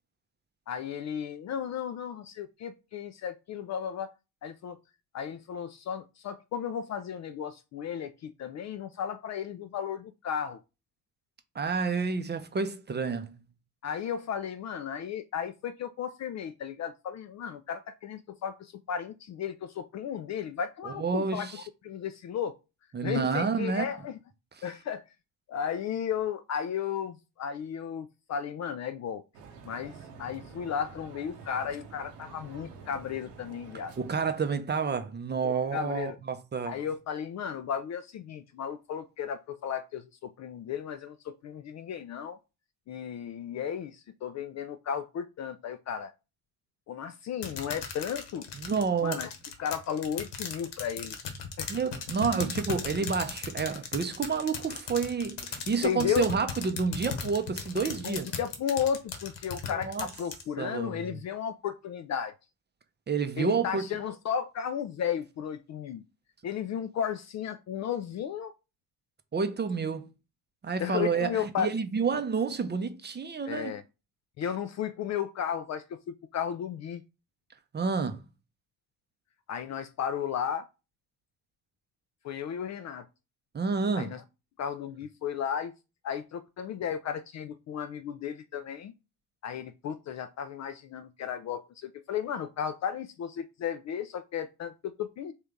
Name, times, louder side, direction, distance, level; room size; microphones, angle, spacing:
voice 1, 0.7-4.1 4.4-4.8 5.1-10.6 13.8-22.5 23.0-24.2 24.6-25.1 25.5-29.2 29.7-33.9 35.4-36.2 36.7-42.4 42.9-46.1 46.9-48.5 49.0-49.3 49.6-51.2 51.6-51.8 55.8-56.3 58.0-62.3 63.4-66.0 66.4-68.5 70.8-71.7 73.5-73.8 74.4-77.0 79.5-80.7 82.2-83.1 84.0-84.2 84.6-85.7 86.0-88.9 89.4-95.3, left 8 dB, 40° left, 0.4 m, -34 dB
voice 2, 11.5-13.3 20.8-21.6 22.9-23.9 34.0-36.8 48.6-49.3 51.7-58.3 59.7-60.1 60.6-61.2 63.1-63.8 69.3-70.1 70.6-73.7 77.7-78.2 83.5-84.1, right 5 dB, 20° right, 0.6 m, -29 dB
sound 1, 29.3-34.4, right 5 dB, 75° right, 0.9 m, -48 dB
sound 2, 47.4-60.4, left 6 dB, 60° left, 1.1 m, -37 dB
3.5 x 2.8 x 3.5 m
figure-of-eight pair, 45°, 48 cm